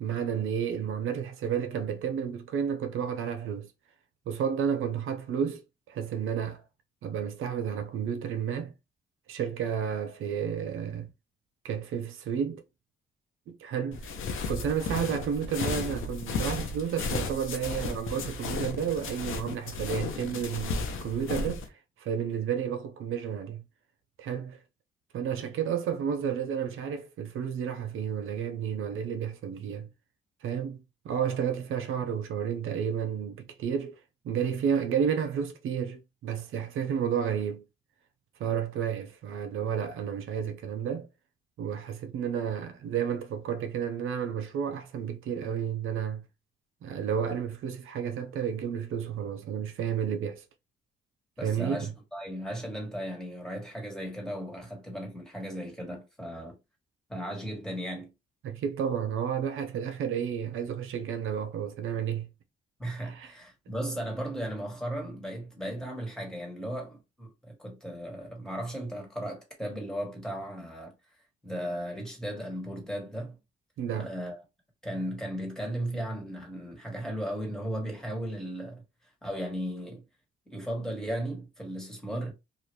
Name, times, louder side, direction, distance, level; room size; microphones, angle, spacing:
voice 1, 0.0-3.7 4.3-6.6 7.0-8.7 9.3-11.1 11.6-12.6 13.5-14.0 14.5-21.7 22.0-23.6 24.2-24.6 25.1-29.9 30.4-34.0 34.2-37.6 38.4-41.1 41.6-46.2 46.8-50.4 51.4-51.9 58.4-62.3 63.0-63.3 73.8-74.1, right 8 dB, 75° right, 0.6 m, -31 dB
sound 1, 13.9-21.7, left 4 dB, 75° left, 0.7 m, -34 dB
voice 2, 51.4-56.6 57.1-58.1 62.8-70.9 71.4-73.4 74.0-74.4 74.8-80.0 80.5-82.3, equal, 5° left, 1.6 m, -36 dB
2.9 x 2.4 x 3.1 m
cardioid pair, 80°, 21 cm